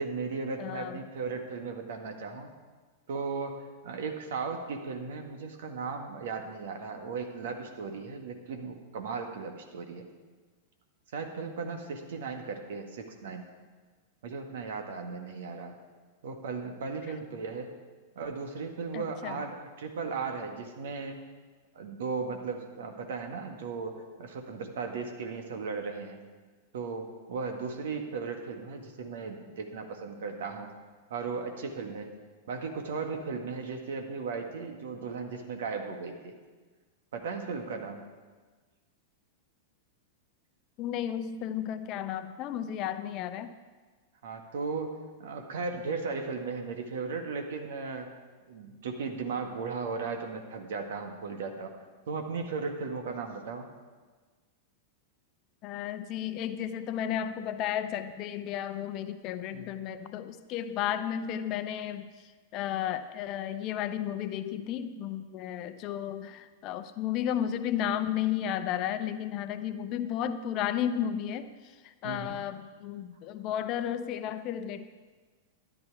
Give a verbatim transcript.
मेरी अगर मैं अपनी हाँ फेवरेट फिल्में बताना चाहूँ तो अ, एक साउथ की फिल्म है, मुझे उसका नाम याद नहीं आ रहा। वो एक लव स्टोरी है, लेकिन वो कमाल की लव स्टोरी है। शायद फिल्म का नाम सिक्सटी नाइन करके है, सिक्स नाइन। मुझे उतना याद आ नहीं आ रहा। तो पहल, पहली फिल्म तो यह है। और दूसरी फिल्म वो अच्छा। आर ट्रिपल आर है, जिसमें दो मतलब पता है ना, जो स्वतंत्रता देश के लिए सब लड़ रहे हैं। तो वह दूसरी फेवरेट फिल्म है जिसे मैं देखना पसंद करता हूँ। और वो अच्छी फिल्म है। बाकी कुछ और भी फिल्में हैं, जैसे अभी वो आई थी जो दुल्हन जिसमें गायब हो गई थी। पता है इस फिल्म का नाम? नहीं, उस फिल्म का क्या नाम था मुझे याद नहीं आ रहा है। हाँ तो अ, खैर ढेर सारी फिल्में हैं मेरी फेवरेट, लेकिन अ, जो कि दिमाग बूढ़ा हो रहा है तो मैं थक जाता हूँ, भूल जाता हूँ। तुम अपनी फेवरेट फिल्मों का नाम बताओ। अ, जी, एक जैसे तो मैंने आपको बताया चक दे इंडिया, वो मेरी फेवरेट फिल्म है। तो उसके बाद में फिर मैंने अ, अ, ये वाली मूवी देखी थी, अ, जो अ, उस मूवी का मुझे भी नाम नहीं याद आ रहा है, लेकिन हालांकि वो भी बहुत पुरानी मूवी है। हम्म हम्म। बॉर्डर और सेना से रिलेटेड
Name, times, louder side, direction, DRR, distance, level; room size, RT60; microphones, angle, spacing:
voice 1, 0.0-2.5 3.1-3.6 3.8-10.1 11.1-13.5 14.2-15.8 16.2-17.7 18.1-21.2 21.7-26.2 26.7-30.7 31.1-32.1 32.5-36.3 37.1-38.1 44.2-44.9 45.2-48.1 48.5-51.7 52.1-53.7 59.5-59.7 72.0-72.4, right 4 dB, 65° right, 4 dB, 1.7 m, -36 dB
voice 2, 0.6-1.0 18.9-19.4 40.8-43.5 55.6-62.1 62.5-71.5 71.8-74.9, left 10 dB, 40° left, 10 dB, 0.8 m, -33 dB
13.0 x 10.5 x 4.8 m, 1.4 s
figure-of-eight pair, 95°, 0 cm